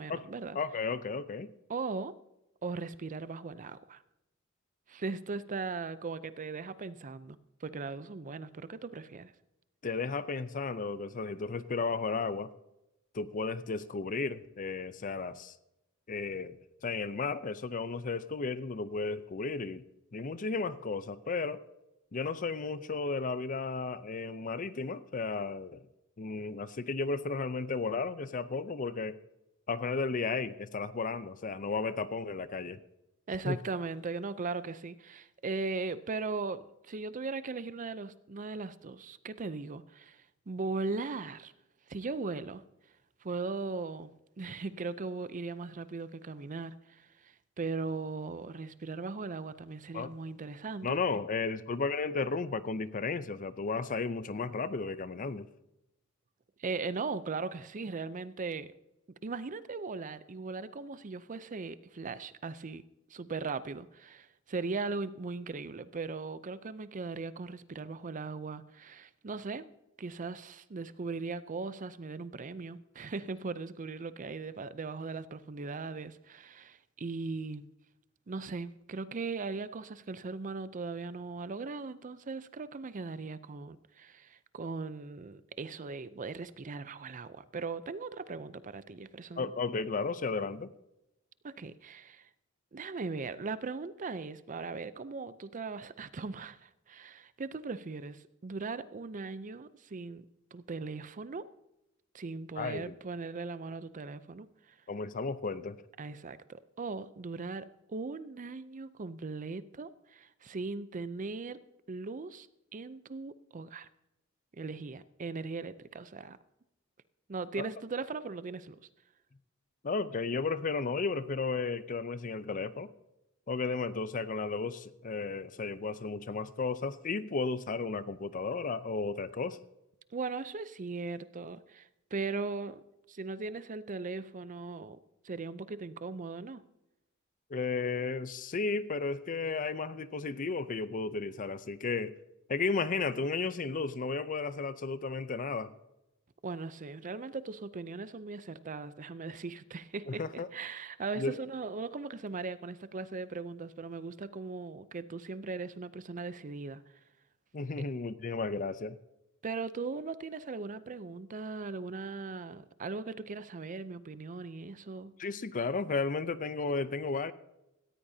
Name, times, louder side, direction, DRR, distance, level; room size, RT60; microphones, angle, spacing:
voice 1, 0.0-0.6 1.7-2.1 2.6-4.0 4.9-9.3 33.3-41.5 41.9-42.6 43.2-50.9 56.6-58.7 59.2-62.8 63.1-69.6 70.0-77.7 78.3-89.5 91.4-92.3 92.7-100.3 100.5-101.5 102.1-104.5 106.0-111.6 111.9-112.5 112.7-113.9 114.5-116.4 117.3-118.8 130.1-132.8 133.1-135.0 135.2-136.6 146.4-156.8 159.4-165.1, right 4 dB, 40° right, 15 dB, 0.5 m, -39 dB
voice 2, 0.5-1.5 9.8-12.5 13.1-15.5 16.1-16.6 16.8-19.8 20.1-21.6 22.1-25.8 26.2-29.2 29.7-32.8 33.5-33.6 49.9-50.1 50.8-55.5 89.4-90.7 102.6-103.0 104.9-105.8 117.6-117.7 119.8-122.9 123.5-129.6 137.5-142.1 142.5-145.7 150.1-150.5 151.2-151.4 157.5-159.0 165.2-167.3, left 4 dB, 40° left, 15 dB, 0.5 m, -34 dB
17.5 x 14.5 x 2.8 m, 0.91 s
head